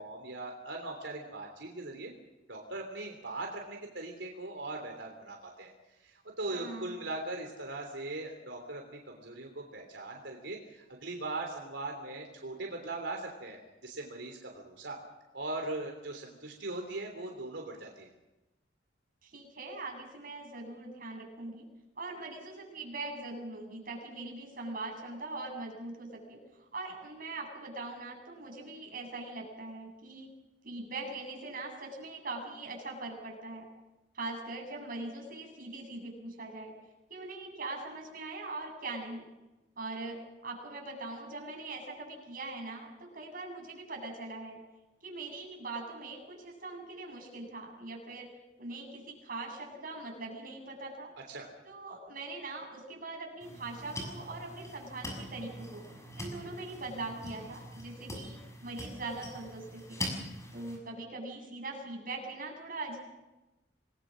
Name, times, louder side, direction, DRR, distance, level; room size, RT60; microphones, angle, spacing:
voice 1, 0.0-2.1 2.5-5.7 6.0-15.0 15.3-18.1 51.3-51.5, right 2 dB, 85° right, 2 dB, 3.2 m, -40 dB
voice 2, 6.5-6.9 19.2-21.7 22.0-30.3 30.6-33.7 34.1-36.7 37.1-39.3 39.8-44.6 45.0-48.3 48.6-51.1 51.6-55.8 56.2-60.0 60.5-63.0, right 2 dB, 50° right, 0 dB, 7.9 m, -41 dB
Coke Bottle Handling Grabbing, 53.4-60.8, left 1 dB, 15° left, 6.6 m, -43 dB
27.5 x 20.5 x 6.3 m, 1.0 s
head